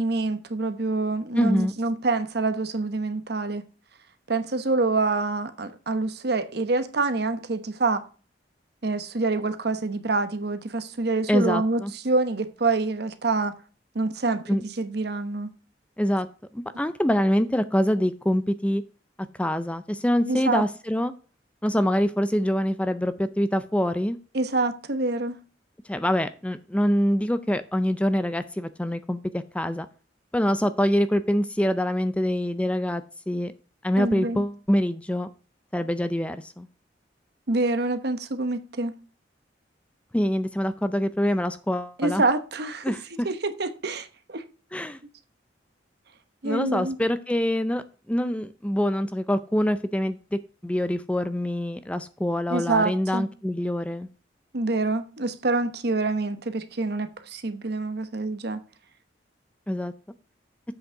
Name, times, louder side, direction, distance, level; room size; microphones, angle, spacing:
voice 1, 0.0-3.6 4.3-8.0 8.8-13.5 13.9-15.5 20.3-20.6 24.3-25.4 34.0-34.5 37.5-38.9 42.0-42.9 43.2-44.4 46.4-47.0 52.5-53.3 54.5-58.6, right 3 dB, 60° right, 1.0 m, -26 dB
voice 2, 1.4-1.7 11.3-11.9 14.5-14.6 16.0-16.3 16.5-18.8 19.4-21.1 21.6-24.2 25.9-29.9 30.3-33.5 33.8-35.3 35.7-36.7 40.1-42.2 42.8-43.0 44.7-45.0 46.4-54.1 59.7-59.9, equal, 5° left, 0.4 m, -25 dB
7.9 x 6.4 x 4.6 m
head